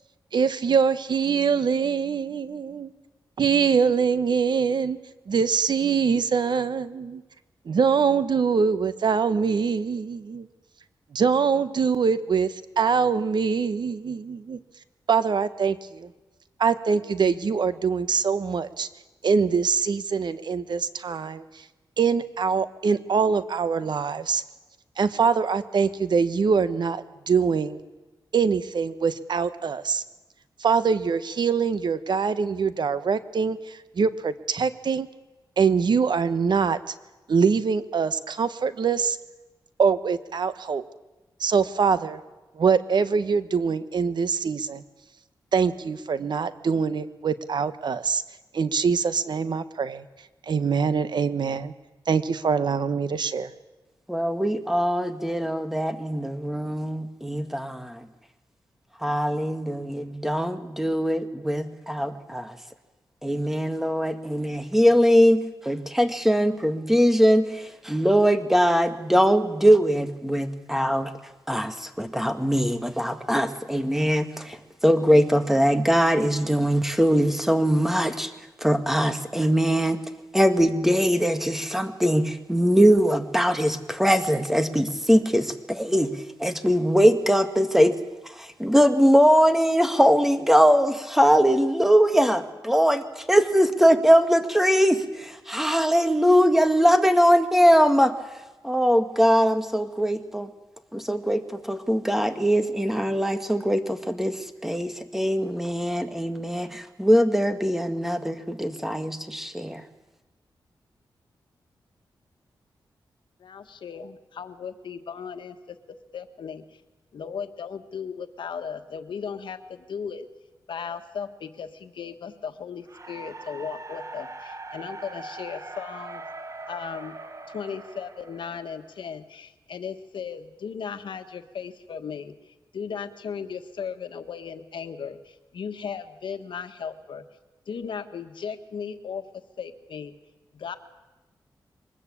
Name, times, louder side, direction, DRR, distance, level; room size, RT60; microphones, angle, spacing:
voice 1, 0.3-2.9 3.4-5.0 5.3-7.2 7.7-10.5 11.1-14.6 15.1-16.1 16.6-18.9 19.2-21.4 22.0-24.4 25.0-27.8 28.3-30.0 30.6-35.1 35.6-36.8 37.3-39.2 39.8-40.8 41.4-42.2 42.6-44.8 45.5-48.2 48.5-50.0 50.5-51.7 52.1-53.5, right 5 dB, 65° right, 13 dB, 1.2 m, -23 dB
voice 2, 54.1-58.1 59.0-62.5 63.2-71.1 71.5-74.6 74.8-78.3 78.6-80.0 80.3-88.0 88.4-98.1 98.6-100.5 100.9-109.8, equal, 5° right, 8 dB, 1.9 m, -21 dB
voice 3, 113.4-115.8 116.1-116.6 117.1-120.3 120.7-126.2 126.7-127.1 127.5-132.3 132.7-137.2 137.7-139.2 139.6-140.1 140.5-140.8, left 6 dB, 80° left, 8 dB, 1.5 m, -36 dB
sound 1, 122.9-129.0, right 3 dB, 40° right, 1.8 m, -41 dB
23.0 x 20.0 x 8.6 m, 1.1 s
cardioid pair, 85°, 8 cm